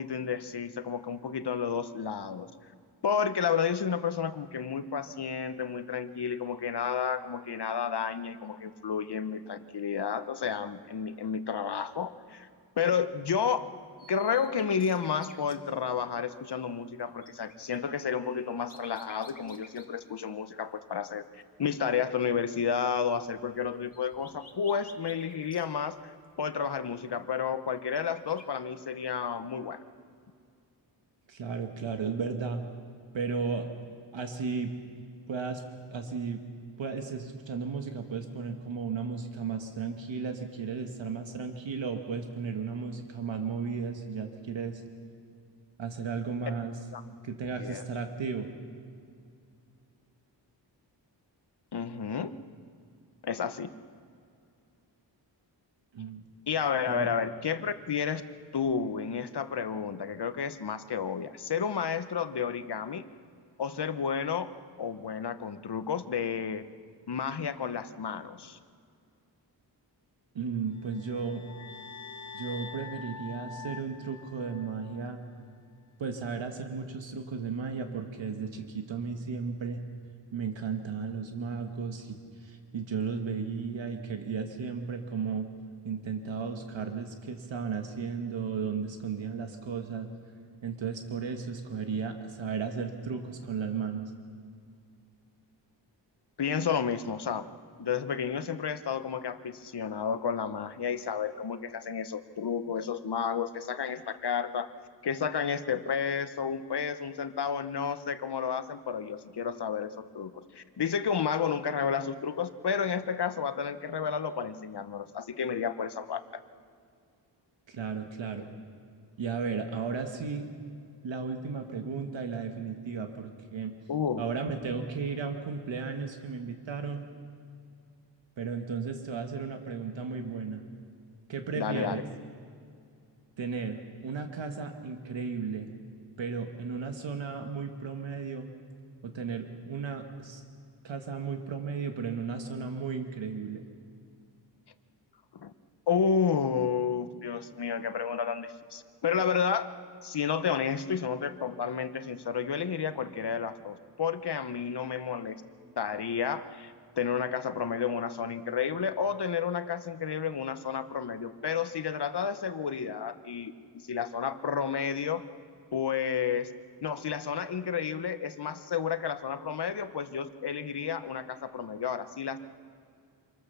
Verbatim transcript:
indecisa, como que un poquito de los dos lados. Porque la verdad yo soy una persona como que muy paciente, muy tranquila y como que nada, como que nada daña y como que influye en mi tranquilidad, o sea, en mi, en mi trabajo. Pero yo creo que me iría más por trabajar escuchando música porque siento que sería un poquito más relajado y como yo siempre escucho música pues para hacer mis tareas de la universidad o hacer cualquier otro tipo de cosas, pues me elegiría más por trabajar música, pero cualquiera de las dos para mí sería muy bueno. Claro, claro, es verdad. Pero así puedas, así puedes escuchando música, puedes poner como una música más tranquila si quieres estar más tranquilo, o puedes poner una música más movida si ya te quieres hacer algo más que tenga que estar activo. Ujú. Es así. Y a ver, a ver, a ver, ¿qué prefieres tú en esta pregunta? Que creo que es más que obvia. ¿Ser un maestro de origami o ser bueno o buena con trucos de magia con las manos? Mm, pues yo, yo preferiría hacer un truco de magia, pues saber hacer muchos trucos de magia, porque desde chiquito a mí siempre me encantaban los magos y, y yo los veía y quería siempre como intentaba buscarles qué estaban haciendo, dónde escondían las cosas. Entonces por eso escogería saber hacer trucos con las manos. Pienso lo mismo, o sea, desde pequeño siempre he estado como que aficionado con la magia y saber cómo es que se hacen esos trucos, esos magos, que sacan esta carta, que sacan este peso, un peso, un centavo, no sé cómo lo hacen, pero yo sí quiero saber esos trucos. Dice que un mago nunca revela sus trucos, pero en este caso va a tener que revelarlo para enseñárnoslos, así que me iría por esa parte. Claro, claro. Y a ver, ahora sí, la última pregunta y la definitiva, porque Uh, ahora me tengo que ir a un cumpleaños que me invitaron, pero entonces te voy a hacer una pregunta muy buena. ¿Qué dale, dale. prefieres? ¿Tener una casa increíble, pero en una zona muy promedio, o tener una s- casa muy promedio, pero en una zona muy increíble? Uh, Dios mío, qué pregunta tan difícil. Pero la verdad, siéndote honesto y siéndote totalmente sincero, yo elegiría cualquiera de las dos, porque a mí no me molestaría tener una casa promedio en una zona increíble o tener una casa increíble en una zona promedio. Pero si se trata de seguridad y si la zona promedio, pues, no, si la zona increíble es más segura que la zona promedio, pues yo elegiría una casa promedio. Ahora, si la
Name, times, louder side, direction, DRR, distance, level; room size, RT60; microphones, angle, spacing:
voice 1, 0.0-2.5 3.0-12.5 12.8-13.7 14.1-21.2 21.6-29.8 46.9-47.0 47.6-47.8 51.7-52.3 53.2-53.7 56.5-58.2 58.5-63.1 63.6-64.5 64.8-66.6 67.1-68.6 96.4-97.4 97.8-104.7 105.0-116.4 123.9-124.2 131.5-132.0 145.3-145.5 145.9-149.7 150.0-155.4 155.8-165.2 165.7-166.5 166.8-172.4, left 7 dB, 65° left, 11 dB, 1.2 m, -31 dB
sound 1, 14.0-15.6 16.8-19.9 22.7-26.3 27.1-27.2 27.4-28.5, left 2 dB, 20° left, 2.7 m, -52 dB
voice 2, 31.3-32.6 33.1-33.7 34.1-34.7 35.3-35.6 35.9-36.4 36.8-44.8 45.8-46.8 47.2-48.5 55.9-56.3 56.9-57.1 70.3-71.4 72.3-75.2 76.0-79.8 80.3-85.5 85.8-90.1 90.6-94.1 117.7-118.5 119.2-120.5 121.0-123.7 124.2-127.0 128.4-130.6 131.3-132.0 133.4-135.7 136.2-138.5 139.0-140.4 140.8-143.6, right 5 dB, 90° right, 5 dB, 1.7 m, -34 dB
sound 2, 70.8-75.1, left 5 dB, 40° left, 0.9 m, -45 dB
27.5 x 23.5 x 7.0 m, 2.4 s
wide cardioid pair, 85°, 44 cm